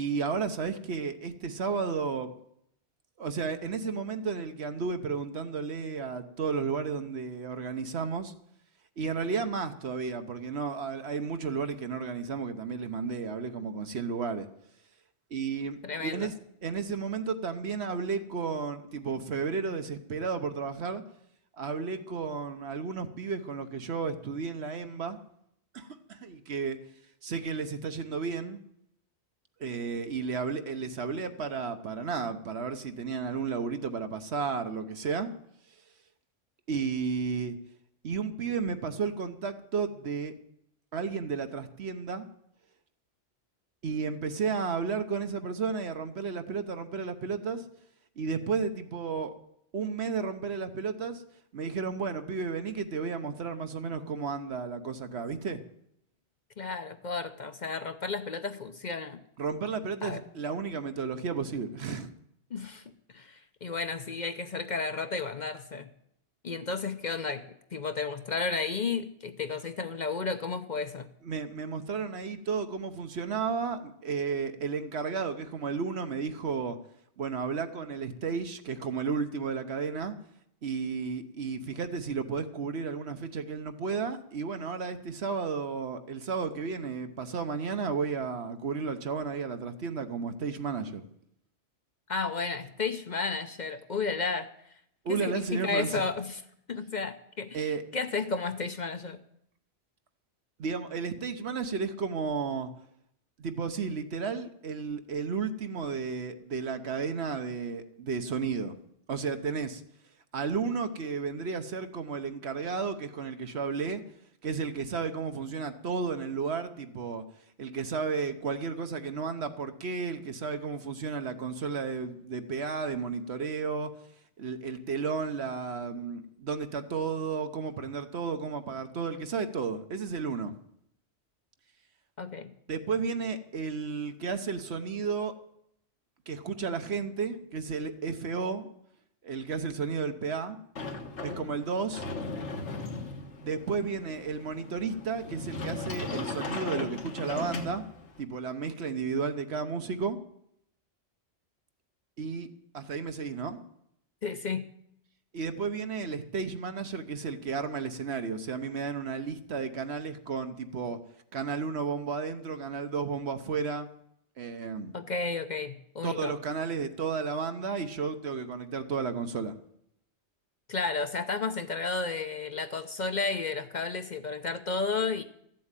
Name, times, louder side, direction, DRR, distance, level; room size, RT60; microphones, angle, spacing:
voice 1, 0.0-2.3 3.2-8.3 9.0-14.5 15.3-16.3 16.6-21.0 21.6-25.2 25.7-26.8 27.2-28.6 29.6-35.3 36.7-37.6 38.0-40.3 40.9-42.3 43.8-47.7 48.2-49.3 49.7-51.2 51.5-55.6 59.4-62.1 71.2-76.8 77.2-80.1 80.6-91.1 95.0-96.0 97.5-97.8 100.6-102.7 103.4-108.8 109.1-109.8 110.3-114.0 114.4-117.2 117.6-123.9 124.4-130.5 132.7-135.3 136.3-138.7 139.2-140.6 141.2-142.1 143.4-147.8 148.2-150.2 152.2-152.5 152.7-153.6 155.3-161.0 161.3-163.9 164.4-164.9 166.0-169.5, right 5 dB, 70° right, 9 dB, 1.2 m, -33 dB
voice 2, 15.8-16.3 56.6-59.2 60.0-60.2 62.5-65.9 66.4-67.4 67.7-71.1 92.1-94.5 95.1-96.4 96.7-99.2 132.2-132.5 154.2-154.7 164.9-166.3 170.7-175.2, left 4 dB, 45° left, 9 dB, 0.7 m, -32 dB
Sliding door, 140.8-148.2, left 3 dB, 80° left, 1.8 m, -38 dB
13.5 x 7.6 x 9.0 m, 0.74 s
omnidirectional pair, 1.2 m